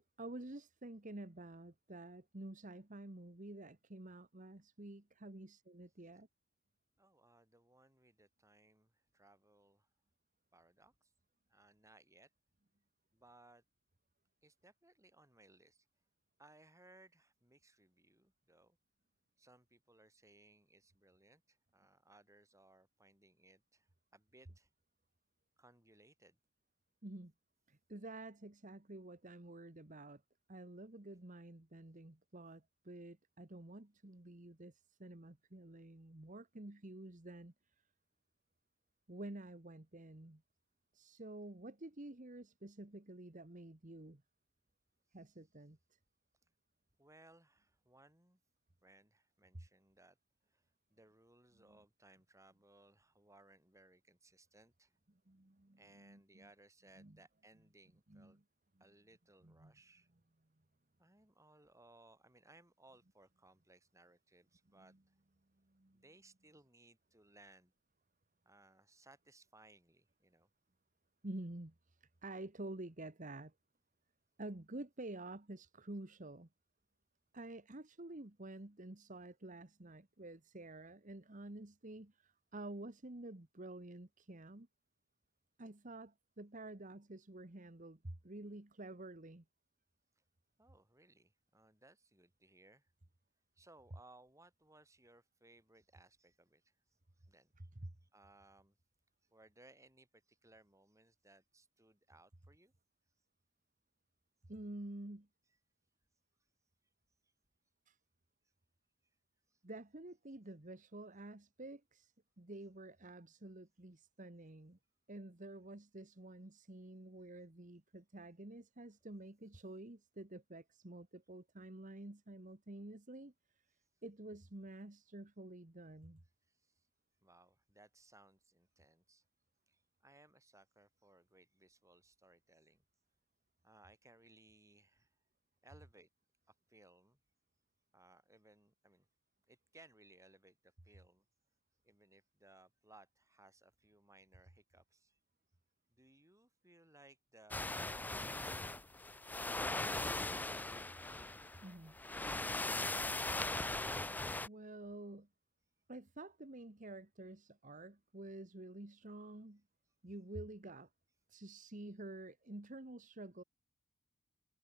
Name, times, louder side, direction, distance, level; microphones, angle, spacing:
voice 1, 0.0-6.3 27.0-27.3 27.7-30.2 30.5-37.5 39.1-40.4 40.9-44.2 45.1-45.8 55.3-56.4 57.0-57.2 58.1-58.4 59.4-59.7 64.8-64.9 65.7-66.0 71.2-73.5 74.4-76.5 77.3-84.7 85.6-89.4 97.6-97.9 104.5-105.3 107.9-108.0 109.6-114.8 115.1-123.3 124.0-126.2 151.6-152.0 154.4-155.3 155.9-159.6 160.0-160.9 161.3-163.4, right 2 dB, 35° right, 1.4 m, -50 dB
voice 2, 7.0-9.9 10.5-11.1 11.5-12.3 13.1-13.6 14.4-15.9 16.4-18.8 19.4-24.7 25.6-26.4 45.1-45.7 47.0-48.4 48.8-50.2 50.5-55.0 55.8-58.4 58.8-60.1 61.0-65.2 65.9-67.7 68.4-70.5 90.2-90.3 90.6-92.9 93.5-97.7 98.0-98.8 99.3-102.7 105.5-105.6 107.2-107.3 109.5-109.6 112.6-112.7 117.2-117.3 123.7-123.8 126.4-126.9 127.2-129.2 129.7-132.8 133.6-135.2 135.6-136.1 136.5-137.2 137.9-139.1 139.5-141.3 141.8-145.2 145.9-148.8 159.8-159.9 161.4-161.5, right 2 dB, 15° right, 6.6 m, -65 dB
sound 1, 147.5-154.5, left 2 dB, 10° left, 0.7 m, -39 dB
head